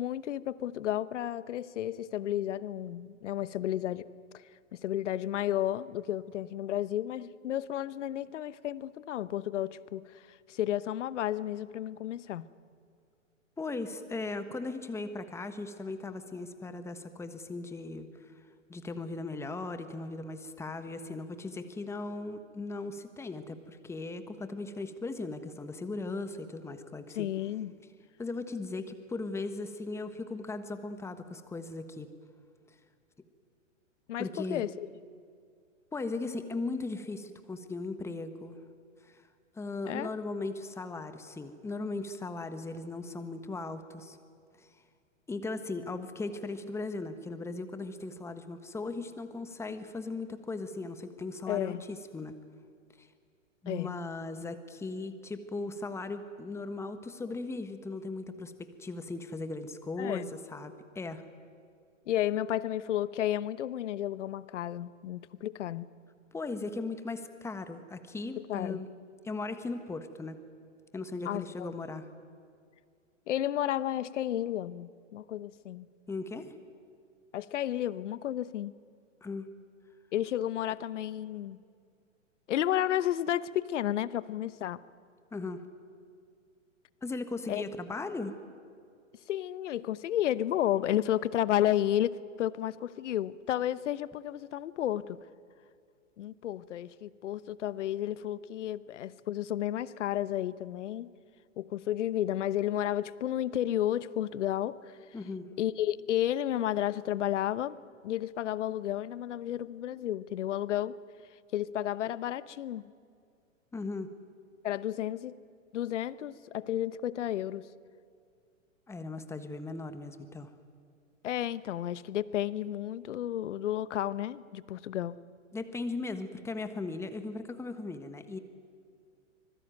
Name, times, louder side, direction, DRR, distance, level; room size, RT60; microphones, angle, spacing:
voice 1, 0.0-4.1 4.3-4.4 4.7-12.5 27.1-27.7 34.1-34.9 39.9-40.1 51.5-51.8 53.7-53.9 60.0-60.3 62.1-65.9 68.5-68.8 71.2-71.7 73.3-75.9 77.3-78.7 80.1-81.6 82.5-84.8 87.5-87.6 89.3-95.2 96.2-101.1 101.6-105.0 105.6-107.8 108.0-111.0 111.5-112.8 114.6-115.3 115.7-117.7 121.2-125.2, left 12 dB, 65° left, 17 dB, 1.0 m, -32 dB
voice 2, 13.6-18.3 18.7-27.3 28.2-32.1 34.2-34.6 35.9-38.6 39.0-39.2 39.6-44.2 45.3-52.3 53.0-53.1 53.6-61.2 66.3-68.9 69.2-70.4 70.9-72.1 76.1-76.5 79.2-79.5 85.3-85.6 87.0-88.4 105.1-105.5 113.7-114.1 118.9-120.5 125.5-128.4, left 3 dB, 5° left, 10 dB, 1.3 m, -38 dB
25.5 x 20.5 x 9.2 m, 2.2 s
hypercardioid pair, 120°, 39 cm